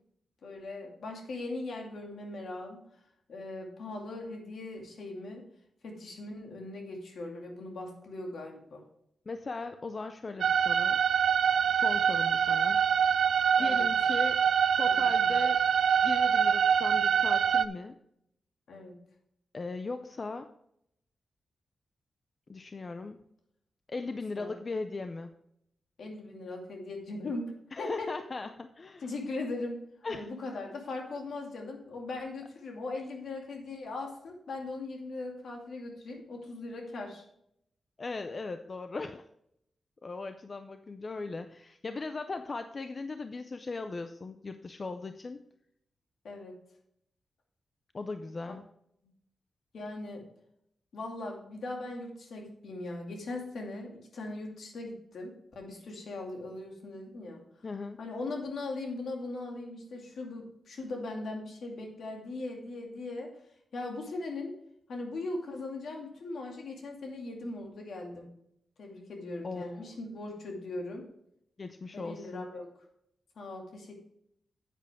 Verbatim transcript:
Böyle başka yeni yer görme merakım, e, pahalı hediye şeyimi, fetişimin önüne geçiyor ve bunu baskılıyor galiba. Mesela o zaman şöyle bir soru. Son sorum bu sana. Diyelim ki totalde yirmi bin lira tutan bir tatil mi? Evet. Ee, yoksa düşünüyorum elli bin liralık Sor. bir hediye mi? elli bin liralık hediye ediyorum. Teşekkür ederim. Hani bu kadar da fark olmaz canım. O ben götürürüm. O elli bin liralık hediyeyi alsın. Ben de onu yirmi liralık tatile götüreyim. otuz lira kar. Evet, evet doğru. O açıdan bakınca öyle. Ya bir de zaten tatile gidince de bir sürü şey alıyorsun yurt dışı olduğu için. Evet. O da güzel. A- Yani valla bir daha ben yurt dışına gitmeyeyim ya. Geçen sene iki tane yurt dışına gittim. Ben bir sürü şey al- alıyorsun dedim ya. Hı hı. Hani ona bunu alayım, buna bunu alayım, işte şu bu, şu da benden bir şey bekler diye diye diye. Ya bu senenin hani bu yıl kazanacağım bütün maaşı geçen sene yedim, orada geldim. Tebrik ediyorum kendimi. Oo, Şimdi borç ödüyorum. geçmiş Ve bir olsun. liram yok. Sağ ol, teşekkür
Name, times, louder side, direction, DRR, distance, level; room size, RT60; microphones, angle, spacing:
voice 1, 0.4-2.8 3.3-5.4 5.8-8.8 13.6-13.9 14.8-15.3 18.7-19.0 24.3-24.6 26.0-27.5 27.8-28.1 29.0-29.8 30.1-37.3 46.2-46.5 48.5-48.6 49.7-50.2 50.9-57.4 58.0-63.3 63.7-64.6 64.9-68.3 68.8-71.1 71.9-72.7 73.4-74.0, left 2 dB, 65° left, 1 dB, 2.3 m, -39 dB
voice 2, 9.3-11.0 11.7-12.8 13.6-14.4 14.7-15.6 16.0-18.0 19.5-20.5 22.5-23.2 23.9-25.3 27.7-29.1 30.0-30.3 38.0-39.3 40.0-45.4 47.9-48.7 57.6-58.0 69.4-70.0 71.6-72.5, left 3 dB, 30° left, 8 dB, 0.4 m, -38 dB
sound 1, 10.4-17.7, right 7 dB, 80° right, 0.4 m, -25 dB
9.8 x 8.4 x 3.5 m, 0.74 s
wide cardioid pair, 170°, 0 cm